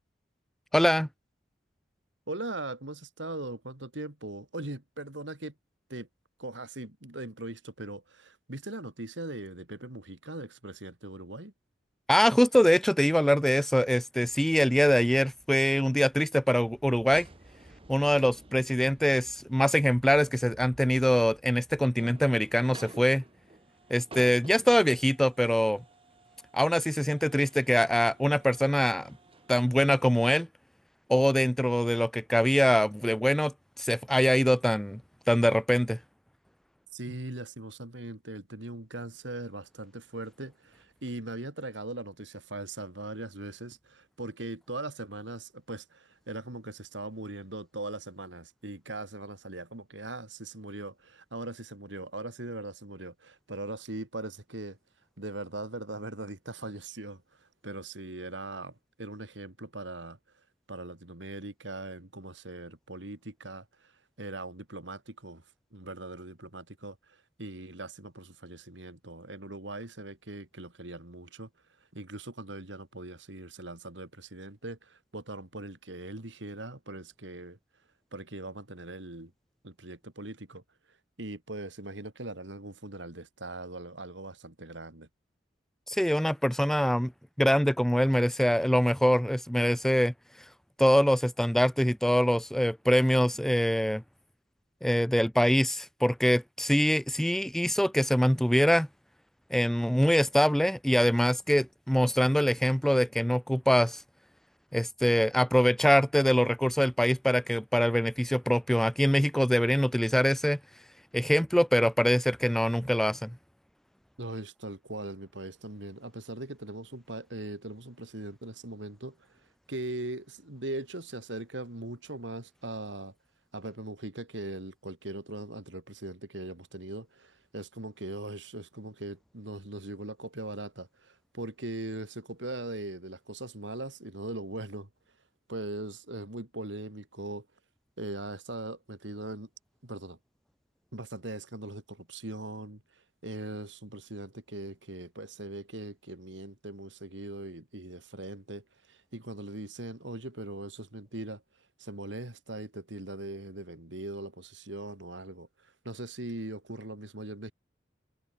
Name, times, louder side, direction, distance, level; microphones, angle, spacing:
voice 1, 0.7-1.1 12.1-17.3 17.9-23.2 23.9-25.8 26.5-29.1 29.5-30.5 31.1-35.0 35.3-36.0 85.9-87.1 87.4-90.1 90.8-94.0 94.8-98.9 99.5-104.0 104.7-110.6 111.1-113.3, equal, ahead, 0.4 m, -24 dB
voice 2, 2.3-5.5 5.9-6.1 6.4-11.5 36.9-54.8 55.2-60.2 60.7-63.9 64.2-65.4 65.7-71.5 71.9-77.6 78.1-79.3 79.6-80.6 81.2-85.1 114.2-119.2 119.7-123.1 123.5-134.9 135.5-137.5 138.0-139.5 139.8-140.2 140.9-142.8 143.2-151.4 151.8-157.5, right 2 dB, 80° right, 2.9 m, -40 dB
sound 1, 14.2-30.0, right 2 dB, 30° right, 1.7 m, -52 dB
head